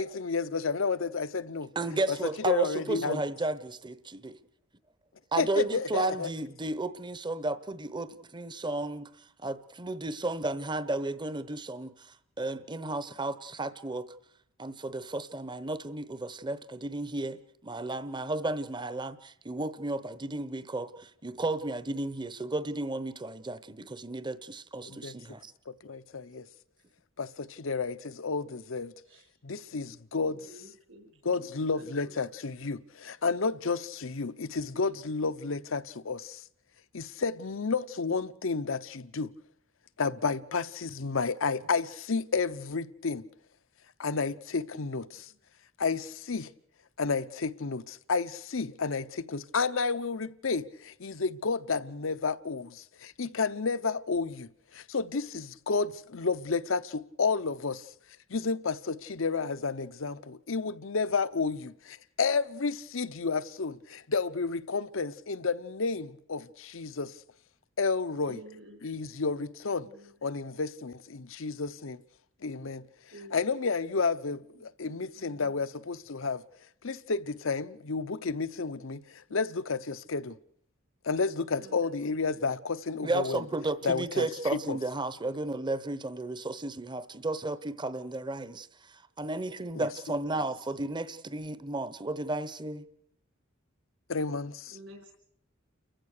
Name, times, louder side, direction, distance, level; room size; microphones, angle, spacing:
voice 1, 0.0-1.7 2.1-2.2 2.4-3.2 5.4-6.3 24.8-25.1 25.7-26.5 27.2-28.9 29.4-30.5 31.2-36.4 36.9-39.3 40.0-43.3 44.0-45.3 45.8-46.5 47.0-57.9 58.3-67.2 67.8-68.4 68.8-69.9 70.2-72.0 72.4-72.8 73.1-76.4 76.8-80.4 81.0-83.4 83.8-84.3 84.5-84.8 89.7-89.9 94.1-94.8, left 4 dB, 70° left, 0.8 m, -31 dB
voice 2, 1.7-4.4 5.3-9.1 9.4-14.1 14.6-25.5 83.0-92.8, right 2 dB, 20° right, 0.9 m, -33 dB
voice 3, 30.3-32.1 68.3-68.9 69.8-70.0 73.1-73.4 74.5-74.7 75.2-75.5 81.6-82.0 94.7-95.2, right 1 dB, 70° right, 5.0 m, -50 dB
29.5 x 15.5 x 6.6 m
head